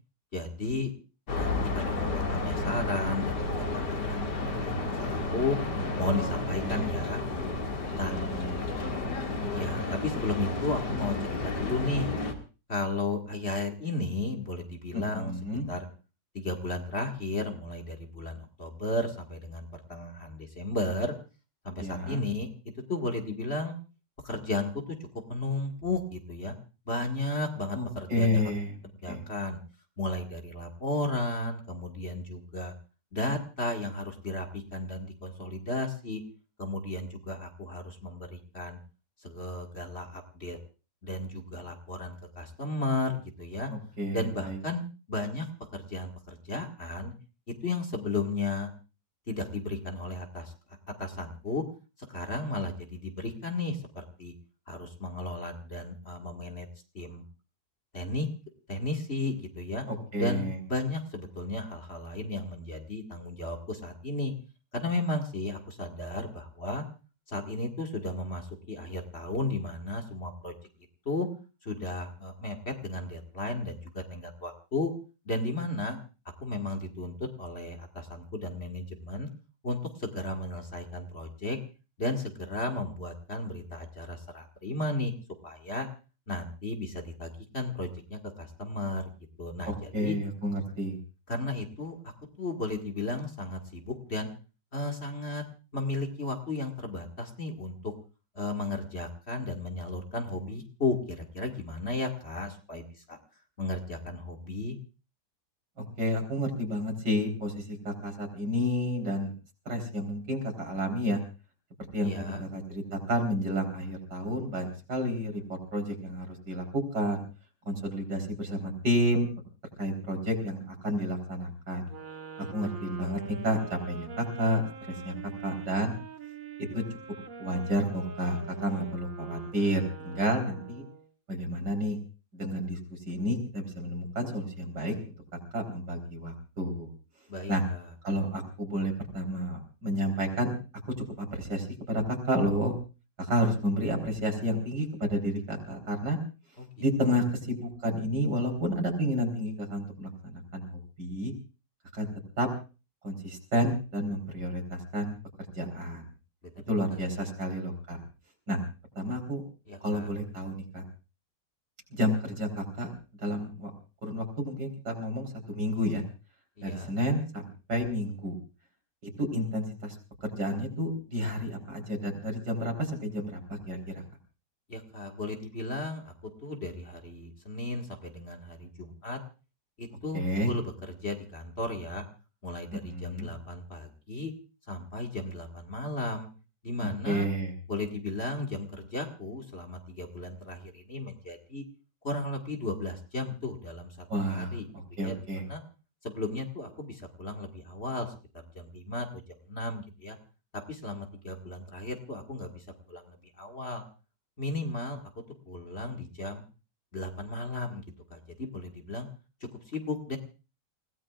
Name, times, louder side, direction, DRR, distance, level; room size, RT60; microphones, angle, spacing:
voice 1, 0.3-0.9 1.4-4.3 4.6-5.6 6.0-7.2 8.0-8.2 9.5-12.1 12.7-15.3 15.7-15.9 16.3-21.1 21.6-22.5 22.9-23.7 24.2-24.7 25.3-26.5 26.9-28.4 29.0-29.6 30.0-32.7 33.1-36.2 36.6-38.8 39.2-40.6 41.0-43.7 44.1-44.8 45.1-45.5 45.7-47.1 47.5-48.7 49.3-50.5 51.0-51.6 52.1-54.3 54.7-56.7 56.9-57.2 57.9-58.3 58.7-59.8 60.2-64.3 64.7-66.8 67.3-70.5 71.1-71.3 71.6-74.9 75.3-76.0 76.4-79.3 79.6-81.6 82.0-85.1 85.4-85.9 86.3-89.0 89.4-90.2 91.3-92.1 92.4-94.3 94.7-95.4 95.7-97.9 98.4-103.2 103.6-104.8 112.0-112.4 122.6-123.1 137.3-137.9 146.6-146.7 147.0-147.2 156.6-156.7 156.9-157.3 159.7-160.1 166.6-166.9 174.7-179.2 179.8-182.1 182.4-184.3 184.7-186.3 186.6-187.3 187.7-191.6 192.0-195.2 195.5-195.6 196.0-198.1 198.5-199.2 199.5-200.2 200.5-203.8 204.4-205.1 205.5-206.4 206.9-207.8 208.1-209.1 209.4-210.2, left 2 dB, 35° left, 2 dB, 2.1 m, -34 dB
sound 1, 1.3-12.3, left 2 dB, 70° left, 2.7 m, -31 dB
voice 2, 6.6-6.9 8.1-9.1 14.9-15.7 21.8-22.2 27.7-28.7 29.1-29.2 44.0-44.6 59.9-60.6 89.7-91.0 105.8-109.3 109.7-111.2 111.9-115.4 115.7-117.2 117.6-119.3 119.8-121.9 122.4-125.2 125.4-125.9 126.7-126.8 127.4-130.8 131.3-132.0 132.3-132.8 133.0-135.1 135.5-136.9 137.5-137.6 138.0-140.6 141.2-142.7 143.2-146.2 146.8-151.3 151.9-152.1 152.4-152.5 153.0-155.1 155.5-156.0 156.7-158.0 158.5-158.6 159.0-159.4 159.8-160.8 161.9-162.9 163.2-163.7 164.0-166.0 166.6-168.4 169.2-170.0 170.2-174.0 180.1-180.5 182.9-183.3 187.0-187.5 194.1-194.6 195.0-195.4, equal, 70° right, 2 dB, 4.5 m, -30 dB
sound 2, 121.9-131.1, right 6 dB, 50° right, 1.6 m, -44 dB
29.5 x 17.0 x 2.4 m, 0.34 s
omnidirectional pair, 1.9 m